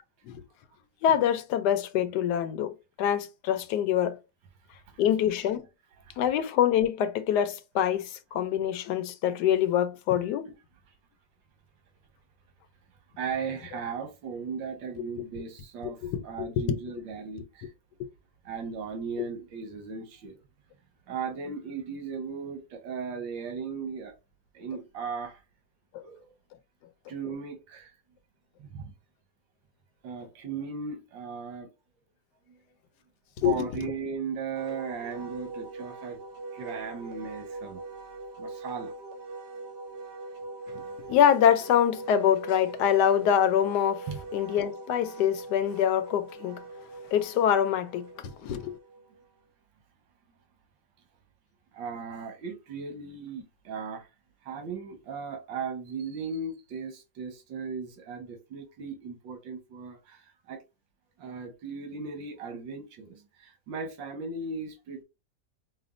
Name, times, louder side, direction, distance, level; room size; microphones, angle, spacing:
voice 1, 1.0-2.7 3.0-4.2 5.0-5.7 6.2-10.5 16.1-16.8 25.9-26.0 33.4-33.7 41.1-46.6 47.1-48.1 48.4-48.7, left 9 dB, 70° left, 1.2 m, -25 dB
voice 2, 13.2-17.7 18.4-20.4 21.1-24.1 24.5-25.4 26.0-26.3 27.1-27.9 28.6-28.9 30.0-31.7 32.5-32.6 33.4-36.2 36.5-37.8 38.4-38.9 44.1-44.2 51.7-54.1 54.4-60.6 61.2-65.0, right 5 dB, 85° right, 1.7 m, -37 dB
Wind instrument woodwind instrument, 34.5-49.2, right 3 dB, 65° right, 1.7 m, -42 dB
5.9 x 2.3 x 2.5 m
omnidirectional pair, 1.9 m